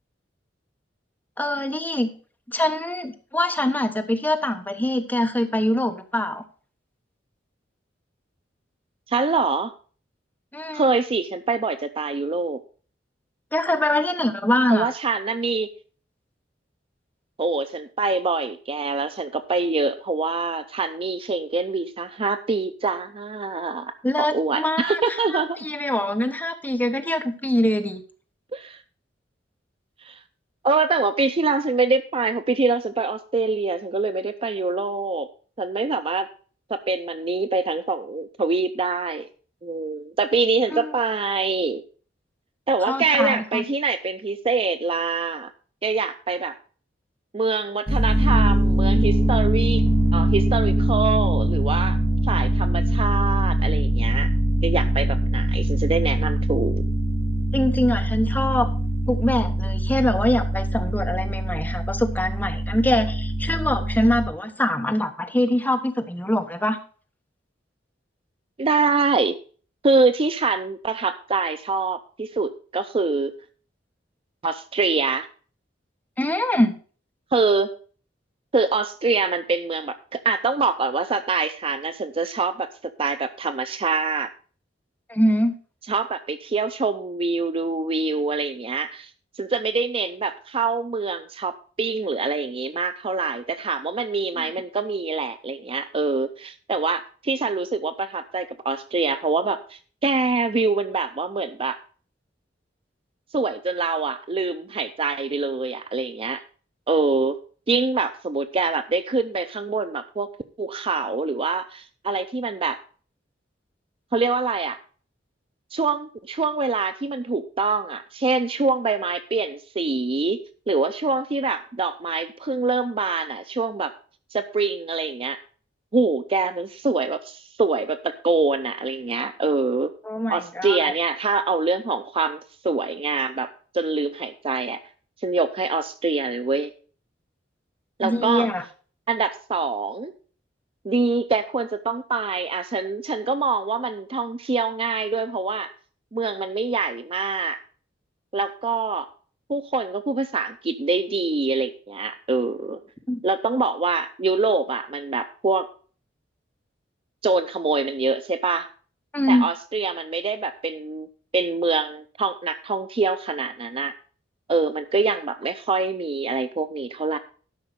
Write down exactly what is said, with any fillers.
เออนี่ ฉันว่าฉันอาจจะไปเที่ยวต่างประเทศ แกเคยไปยุโรปหรือเปล่า ฉันเหรออืมเคยสิฉันไปบ่อยจะตายยุโรปแกเคยไปประเทศไหนมาบ้างอ่ะเพราะว่าฉันน่ะมีโอ้ฉันไปบ่อยแกแล้วฉันก็ไปเยอะเพราะว่าฉันมีเชงเก้นวีซ่าห้าปีจ้าขอเลิศอวด มากห้าปีเลยเหรองั้นห้าปีแกก็เที่ยวทุกปีเลยดิเออแต่ว่าปีที่แล้วฉันไม่ได้ไปเพราะปีที่แล้วฉันไปออสเตรเลียฉันก็เลยไม่ได้ไปยุโรปฉันไม่สามารถสเปนมันนี้ไปทั้งสองทวีปได้อืมแต่ปีนี้ฉันอืมจะไปแต่ว่าแกเข้าใจอยากไปเข้าที่ไหนเป็นพิเศษล่ะแกอยากไปแบบเมืองวัฒนธรรมเมือง historic เอ่อ historical หรือว่าสายธรรมชาติอะไรอย่างเงี้ยแกอยากไปแบบไหนฉันจะได้แนะนำถูกจริงๆอ่ะฉันชอบทุกแบบเลยแค่แบบว่าอยากไปสำรวจอะไรใหม่ๆหาประสบการณ์ใหม่งั้นแกช่วยบอกฉันมาแบบว่าสามอันดับประเทศที่ชอบที่สุดในยุโรปได้ปะได้คือที่ฉันประทับใจชอบที่สุดก็คือออสเตรีย อืมคือคือออสเตรียมันเป็นเมืองแบบคืออาจต้องบอกก่อนว่าสไตล์ฉันนะฉันจะชอบแบบสไตล์แบบธรรมชาติอืมชอบแบบไปเที่ยวชมวิวดูวิวอะไรอย่างเงี้ยฉันจะไม่ได้เน้นแบบเข้าเมืองช้อปปิ้งหรืออะไรอย่างงี้มากเท่าไหร่แต่ถามว่ามันมีไหมมันก็มีแหละอะไรอย่างเงี้ยเออแต่ว่าที่ฉันรู้สึกว่าประทับใจกับออสเตรียเพราะว่าแบบแกวิวมันแบบว่าเหมือนแบบสวยจนเราอะลืมหายใจไปเลยอะอะไรอย่างเงี้ยเออ ยิ่งแบบสมมติแกแบบได้ขึ้นไปข้างบนแบบพวกภูเขาหรือว่าอะไรที่มันแบบเขาเรียกว่าอะไรอ่ะช่วงช่วงเวลาที่มันถูกต้องอ่ะเช่นช่วงใบไม้เปลี่ยนสีหรือว่าช่วงที่แบบดอกไม้เพิ่งเริ่มบานอ่ะช่วงแบบสปริงอะไรอย่างเงี้ยโหแกมันสวยแบบสวยแบบตะโกนอ่ะอะไรอย่างเงี้ยเออโอ้ อ my อสเตรีย god เนี่ยถ้าเอาเรื่องของความสวยงามแบบจนลืมหายใจอ่ะฉันยกให้ออสเตรียเลยเว้ย แล้วดีก็อ่ะอันดับสองดีแกควรจะต้องไปอ่ะฉันฉันก็มองว่ามันท่องเที่ยวง่ายด้วยเพราะว่าเมืองมันไม่ใหญ่มากแล้วก็ผู้คนก็พูดภาษาอังกฤษได้ดีอะไรอย่างเงี้ยเออเราต้องบอกว่ายุโรปอ่ะมันแบบพวกโจรขโมยมันเยอะใช่ปะอืมแต่ออสเตรียมันไม่ได้แบบเป็นเป็นเมืองท่องนักท่องเที่ยวขนาดนั้นนะเออมันก็ยังแบบไม่ค่อยมีอะไรพวกนี้เท่าไหร่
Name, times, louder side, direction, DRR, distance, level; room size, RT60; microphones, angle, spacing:
voice 1, 1.4-2.1 2.5-6.4 10.5-10.8 13.5-14.9 24.0-25.2 25.6-28.0 40.7-40.8 42.9-43.6 57.5-58.7 59.1-66.8 76.2-76.7 85.1-85.5 94.4-94.5 130.0-130.9 138.0-138.6 153.1-153.2 159.1-159.5, left 1 dB, 10° left, 6 dB, 1.1 m, -23 dB
voice 2, 9.1-9.7 10.7-12.6 14.7-15.7 17.4-23.9 24.2-25.6 28.5-28.8 30.0-30.2 30.6-35.3 35.6-36.3 36.7-39.3 39.6-41.8 42.7-45.5 45.8-46.6 47.3-49.8 50.1-52.0 52.2-54.3 54.6-56.9 68.6-69.4 69.8-73.3 74.4-75.3 77.3-77.7 78.5-84.3 85.9-89.1 89.4-101.8 103.3-106.4 106.9-107.4 107.7-110.3 110.6-112.8 114.1-114.8 115.7-120.4 120.7-123.9 124.3-125.4 125.9-129.9 130.3-134.8 135.2-136.7 138.0-138.5 139.1-140.1 140.8-145.7 146.1-147.6 148.3-149.1 149.5-152.8 153.2-155.7 157.2-158.7 159.3-161.1 161.3-163.9 164.5-167.2, right 4 dB, 30° right, 11 dB, 0.5 m, -24 dB
sound 1, 47.9-64.3, right 1 dB, 15° right, 2.0 m, -22 dB
12.5 x 5.6 x 5.2 m, 0.40 s
head